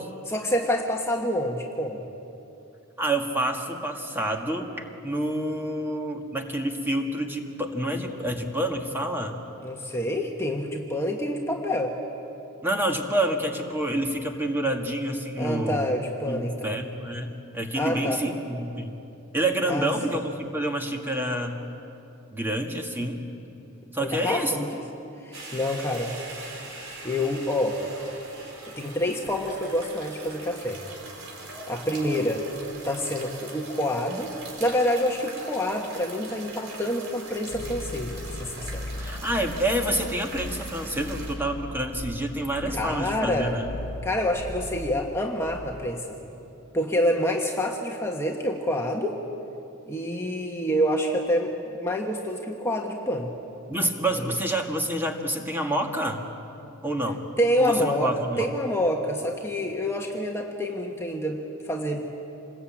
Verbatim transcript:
Só que você faz passado onde? Como? Ah, eu faço passado no naquele filtro de pa- não é de, é de pano que fala? Não sei. Tem um de pano e tem um de papel. Não, não, de pano, que é tipo, ele fica penduradinho assim Ah, tá. É o no, de pano, no então. ferro, né? É aquele Ah, bem tá. simples. Ele é Ah, grandão, porque eu sim. consigo fazer uma xícara grande assim. Só Uma que é garrafa, esse. no caso? Não, cara. Eu, ó. Tem três formas que eu gosto mais de fazer café. A primeira tá sendo o coado. Na verdade, eu acho que o coado, pra mim, tá empatando com a prensa francesa, pra ser sincero. Ah, é, é, você tem a prensa francesa, porque eu tava procurando esses dias, tem várias formas de fazer, né? Cara, cara, eu acho que você ia amar na prensa. Porque ela é mais fácil de fazer do que o coado. E eu acho que até mais gostoso que o coado de pano. Mas, mas você já, você já, você tem a moca? Ou não? Tem Ou uma você não moca, coloca a tem moca? uma moca, só que eu acho que eu me adaptei muito ainda a fazer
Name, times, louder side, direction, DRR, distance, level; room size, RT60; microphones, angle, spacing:
voice 1, 0.2-2.0 9.6-12.0 15.4-16.7 17.7-18.2 19.7-19.9 24.0-24.8 25.2-26.1 27.0-27.8 28.8-30.8 31.7-32.4 32.8-38.9 42.7-43.6 44.0-46.1 46.7-49.2 49.9-53.3 57.4-62.1, equal, 10° left, 1 dB, 1.4 m, -27 dB
voice 2, 3.0-9.4 12.6-15.9 16.3-19.0 19.3-21.6 22.3-23.2 23.9-24.5 39.0-43.7 53.7-56.2 56.8-57.2 57.6-58.5, right 1 dB, 10° right, 2 dB, 1.8 m, -28 dB
sound 1, 25.3-41.3, right 2 dB, 60° right, 5.2 m, -42 dB
sound 2, 37.5-46.0, left 1 dB, 70° left, 1.0 m, -38 dB
27.0 x 20.5 x 8.9 m, 2.9 s
head